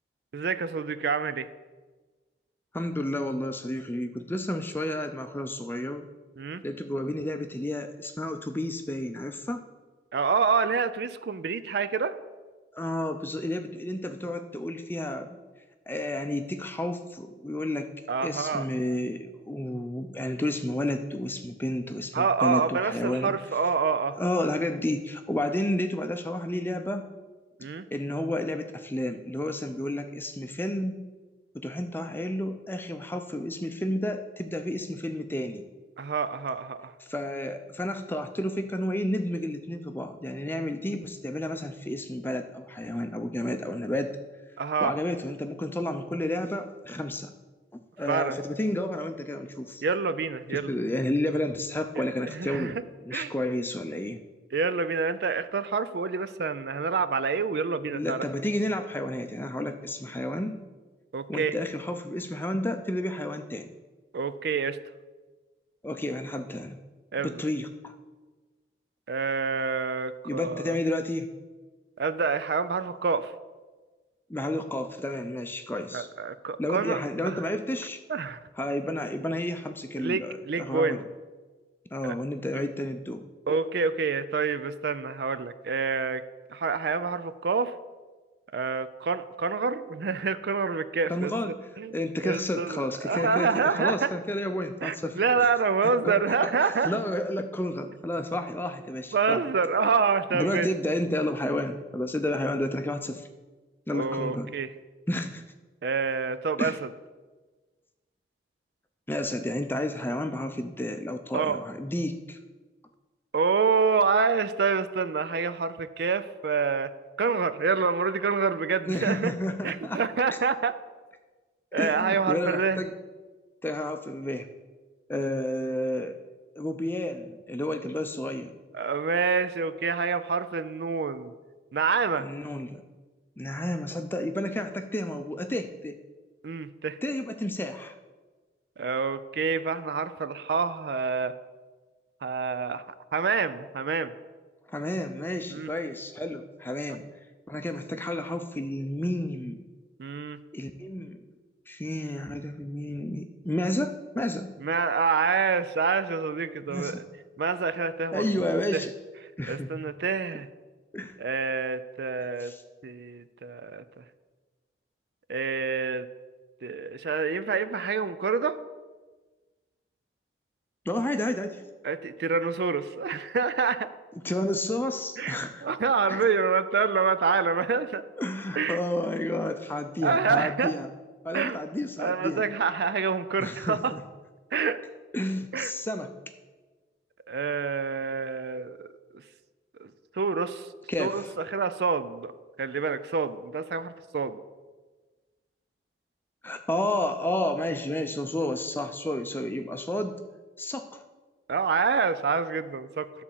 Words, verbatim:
ازيك يا صديقي عامل ايه؟ الحمد لله والله يا صديقي، كنت لسه من شوية قاعد مع أخويا الصغير. امم لقيته جايبين لعبة اللي هي اسمها أتوبيس باين، عارفها؟ اه اه اه اللي هي اتوبيس كومبليت حاجه كده. آه بز... اللي هي بت... اللي أنت بتقعد تقول فيها. آه يعني يديك حرف ويقول لك اسم. اها. و... يعني تقول اسم ولد واسم بنت اه واسم اه اه بلد بنفس وحيوان. الحرف اه اه اه اه الحاجات دي، وبعدين لقيته بعدها شرح لي لعبة. امم إن هو لعبة أفلام، اللي هو مثلا بيقول لك اسم فيلم، وتروح أنت رايح قايل له آخر حرف باسم الفيلم ده تبدأ فيه اسم فيلم تاني. اها اها اها. ف... فانا اخترعت له فكره ان هو ايه، ندمج الاثنين في بعض، يعني نعمل دي بس تعملها مثلا في اسم بلد او حيوان او جماد او نبات. اها. وعجبته، انت ممكن تطلع من كل لعبه خمسه. آه فعلا. فتبقى تيجي نجاوب انا وانت كده ونشوف. يلا بينا شوف يلا. يعني اللعبه اللي تستحق ولا كان اختيار مش كويس ولا ايه. يلا بينا، انت اختار حرف وقول لي بس هن... هنلعب على ايه، ويلا بينا لا طب ما فعلا. تيجي نلعب حيوانات، يعني انا هقول لك اسم حيوان، وانت اوكي. اخر حرف باسم الحيوان ده تبدا بيه حيوان تاني. اوكي قشطه. اوكي يبقى هنبدا ابدا. بطريق. آه... ك... يبقى انت تعمل ايه دلوقتي؟ ابدا حيوان بحرف القاف. بحاول القاف، تمام ماشي كويس. آه... ك... لو انت قانون. يعني لو انت ما عرفتش، هيبقى انا يبقى انا ايه همسك ليك ليك بوينت. الحوار. اه ونبدا نعيد تاني الدور. اوكي اوكي طيب استنى هقول لك آه ح- حيوان بحرف القاف. آه قن... قنغر. قنغر بالكاف كان بس. غلط. انت كده بس خسرت خلاص، كده كده كده خلاص، كده كده يا بوينت واحد صفر. لا لا انا بهزر. لا يقول لك كن غلط، خلاص واحد واحد يا باشا واحد. بهزر اه طب دلوقتي ماشي. ابدا انت، يلا بحيوان، خلاص ابدا بحيوان دلوقتي لك واحد صفر. يلا كن غلط. اوكي. آه طب اسد. يا اسد، يعني انت عايز حيوان بحرف الدال او طائر او اه. حاجة. ديك. اوه عايش. طيب استنى حاجة بحرف الكاف. آه كنغر، يلا المرة دي كنغر بجد. آه حاجة بحرف يبقى انا الر. محتاج محتاج حرف الر. آه... روبيان، اللي هو الجمبري الصغير. ماشي اوكي، حاجة بحرف النون. نعامة. النون ده. نعم اصدق، يبقى انا كده محتاج ت موجود، ت ت امم ت. ت يبقى تمساح. اوكي فاحنا حرف الحاء. آه، آه، حمام حمام. حمام ماشي امم كويس حلو حمام. انا كده محتاج حاجه حرف الميم. امم الميم. في حاجه في الميم، معزه معزه. ما آه، عاش عاش يا صديقي. طب معزه. ماذا اخرها ته ايوه يا مظبوط ته. باشا. استنى ته. آه، ت ت ت ت آه، ت- شا- ينفع ينفع حاجة منقرضة. اه عادي عادي عادي. آه، ت- تيرانوسورس. تيرانوسورس. عربية ما تقول له ما تعالى ما. اوه ماي جاد، هعديها هعديها، انا بتعديها بس انا قصدك هعديها. ح- حاجة منقرضة. السمك. آه، س- سورس. سورس كاف. اخرها صاد. خلي بالك صاد، انت عايز حاجة بحرف الصاد. اه اه ماشي ماشي، صوصو بس صح، سوري سوري، يبقى صاد. صقر. اه عاش عاش جدا صقر.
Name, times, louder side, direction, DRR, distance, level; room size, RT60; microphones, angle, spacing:
voice 1, 0.3-1.5 6.4-6.6 10.1-12.1 18.1-18.6 22.1-24.2 27.6-27.9 36.0-36.8 44.6-44.9 48.1-48.4 49.8-50.7 51.9-52.0 52.3-52.8 53.1-53.3 54.5-58.3 61.1-61.6 64.1-64.8 67.1-67.3 69.1-70.7 72.0-73.3 75.9-77.0 77.2-77.4 78.1-78.4 80.0-81.0 82.0-82.1 83.5-86.2 86.5-87.7 88.5-92.0 92.2-94.1 94.8-97.0 99.1-100.7 103.9-104.7 105.8-106.9 111.3-111.6 113.3-116.9 117.2-119.3 119.6-120.7 121.7-122.8 128.7-131.3 131.7-132.3 136.4-137.0 138.8-141.3 142.2-142.8 143.1-144.1 145.5-145.7 150.0-150.4 154.6-157.0 157.4-158.3 158.7-158.8 159.5-160.5 161.2-162.5 162.8-163.8 165.3-166.1 166.6-168.6 171.8-173.9 175.2-178.0 178.6-178.8 180.0-180.7 181.3-181.6 182.0-183.9 184.5-184.8 185.5-185.7 187.3-188.9 189.8-189.9 190.2-190.6 191.0-191.2 191.5-192.3 192.6-194.4 201.5-203.2, right 5 dB, 65° right, 13 dB, 0.4 m, -27 dB
voice 2, 2.7-6.1 6.6-9.6 12.7-15.4 15.9-17.9 18.2-23.4 24.2-27.1 27.6-31.0 31.5-35.6 37.0-44.2 44.8-47.3 47.7-49.8 50.5-54.2 57.9-60.6 61.3-63.7 65.8-66.8 67.2-67.9 70.2-71.3 74.3-76.1 76.6-78.0 78.6-81.0 81.9-83.2 91.1-95.5 96.0-96.5 96.8-99.4 100.3-103.3 103.9-104.5 105.1-105.4 106.6-106.8 109.1-112.4 118.8-120.0 121.7-122.9 123.6-124.5 125.1-126.2 126.6-128.5 132.2-132.8 133.4-136.0 137.0-138.0 144.7-147.0 147.5-149.6 150.5-151.2 151.7-154.5 156.6-157.0 158.1-158.9 159.4-159.7 160.9-161.1 162.4-162.6 170.9-171.6 174.2-175.7 176.1-176.2 178.2-180.9 181.2-182.5 183.4-184.0 185.1-186.1 190.9-191.3 196.4-200.2 200.6-201.0, left 1 dB, 10° left, 7 dB, 0.5 m, -31 dB
12.0 x 4.2 x 7.2 m, 1.3 s
head